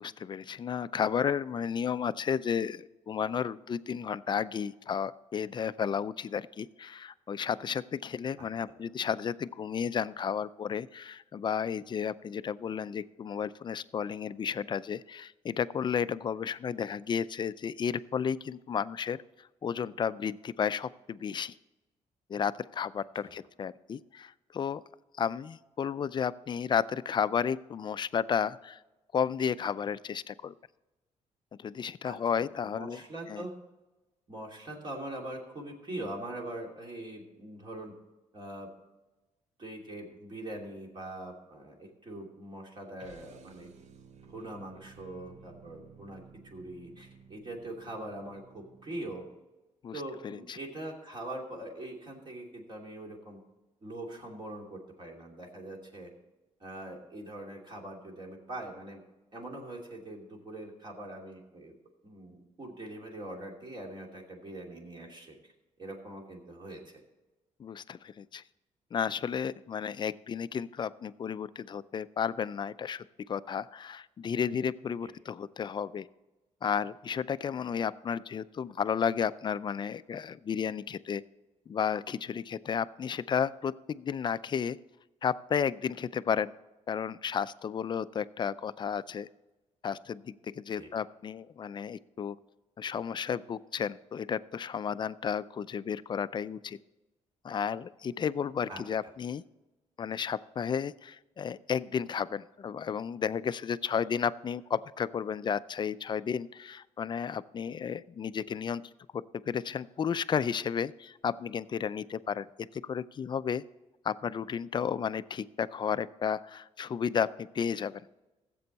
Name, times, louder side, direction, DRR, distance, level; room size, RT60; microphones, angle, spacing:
voice 1, 0.0-21.5 22.3-24.8 25.2-28.8 29.1-30.5 31.6-33.0 33.3-33.4 49.8-50.6 67.6-68.4 68.9-76.1 76.6-81.2 81.7-84.8 85.2-86.5 86.9-89.3 89.8-92.4 92.8-96.8 97.4-99.4 100.0-108.8 109.1-113.6 114.0-118.0, left 7 dB, 35° left, 16 dB, 0.4 m, -33 dB
voice 2, 32.0-32.4 32.7-33.5 34.3-37.9 38.3-38.7 39.6-43.7 44.3-49.2 49.9-53.4 53.8-56.1 56.6-59.0 59.3-61.7 62.0-65.4 65.8-67.0 75.0-75.1 90.7-90.9 98.7-98.8, right 1 dB, 35° right, 0 dB, 2.8 m, -42 dB
sound 1, 43.0-49.4, right 6 dB, 65° right, 0.9 m, -55 dB
15.0 x 7.8 x 4.1 m, 1.1 s
cardioid pair, 110°, 13 cm